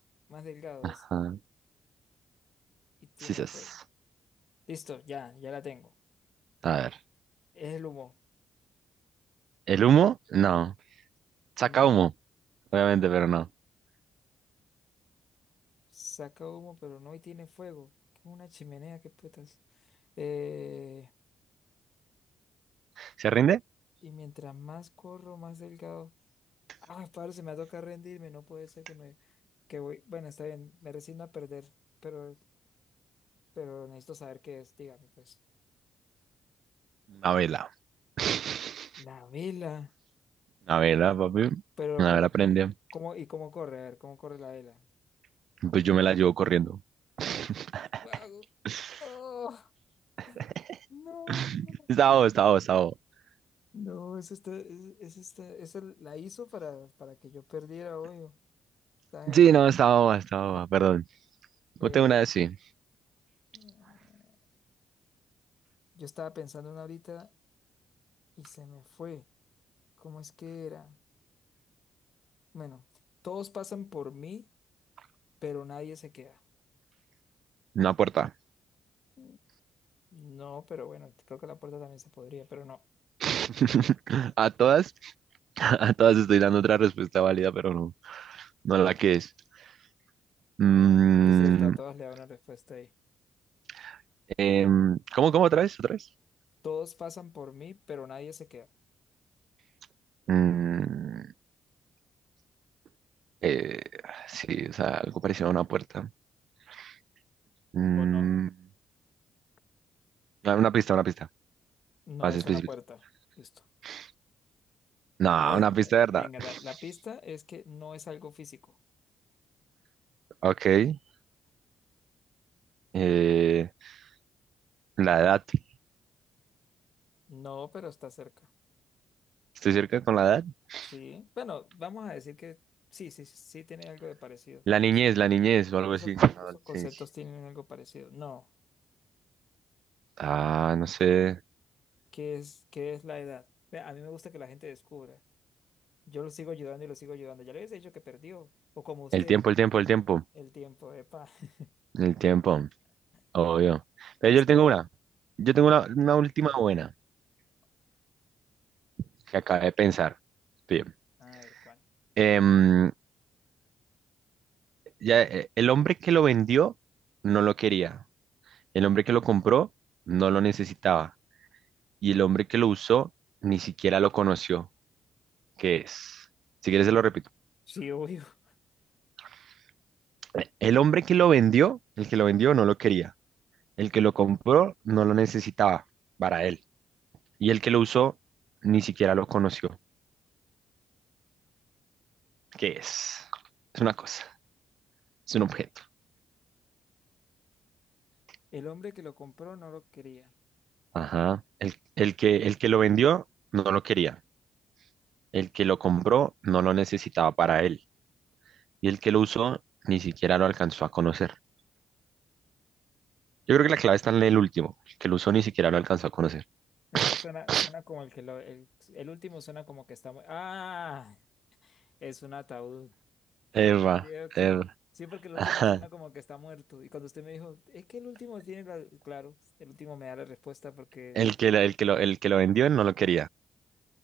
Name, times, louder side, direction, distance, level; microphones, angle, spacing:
voice 1, 0.3-1.0 3.0-3.7 4.7-5.9 7.5-8.1 11.6-12.0 15.9-17.9 18.2-19.6 20.2-21.1 24.0-26.1 26.9-29.2 29.7-31.7 32.0-32.4 33.6-35.4 39.0-39.9 41.8-42.3 42.9-44.8 48.0-48.5 49.0-49.7 50.3-50.5 50.9-51.9 53.7-58.4 59.1-59.5 61.8-62.2 63.5-64.2 66.0-67.3 68.4-69.2 70.0-71.0 72.5-72.8 73.2-74.4 75.4-76.4 79.2-79.4 80.1-82.8 91.2-92.9 96.6-98.7 107.9-108.3 112.1-113.0 113.4-113.6 115.4-118.6 127.3-128.3 130.9-132.6 132.9-135.0 135.9-136.1 136.7-138.5 142.1-143.5 143.7-145.2 146.1-148.5 148.8-149.4 150.3-151.7 154.2-154.8 161.2-161.8 177.7-178.3 198.5-200.3 216.9-221.2 221.6-222.9 224.0-224.6 225.0-231.2, left 7 dB, 55° left, 2.2 m, -42 dB
voice 2, 0.8-1.4 3.2-3.8 6.6-7.0 9.7-10.7 11.6-12.1 12.7-13.5 23.0-23.6 37.2-37.7 38.2-39.0 40.7-41.6 42.0-42.7 45.6-46.8 47.2-48.1 48.6-49.0 50.2-50.8 51.3-52.9 59.3-61.0 61.8-62.5 77.7-78.3 83.2-85.1 85.6-89.3 89.6-89.7 90.6-91.8 93.7-94.0 94.4-96.1 100.3-101.3 103.4-106.1 106.7-107.0 107.7-108.5 110.4-111.3 112.2-112.6 113.8-114.1 115.2-116.6 120.4-121.0 122.9-124.0 125.0-125.6 129.6-130.9 134.7-136.9 140.2-141.4 149.1-150.2 151.9-152.7 153.3-154.8 155.4-156.9 159.3-160.1 160.7-160.9 161.5-161.6 162.2-162.9 165.0-166.7 167.2-168.0 168.7-169.7 170.1-171.1 172.0-173.1 173.4-174.6 175.6-176.2 176.6-177.2 179.2-179.4 180.3-183.1 183.8-185.8 186.2-186.6 187.4-188.1 188.6-189.7 192.6-193.3 193.7-194.3 195.3-195.8 200.9-203.2 203.5-204.2 205.3-207.8 208.8-209.6 209.8-211.3 213.5-214.7 215.0-216.4 216.9-217.7 223.5-224.1 224.3-224.6 225.4-225.8 231.2-233.3, right 9 dB, 65° right, 0.9 m, -24 dB
hypercardioid pair, 40°, 0 cm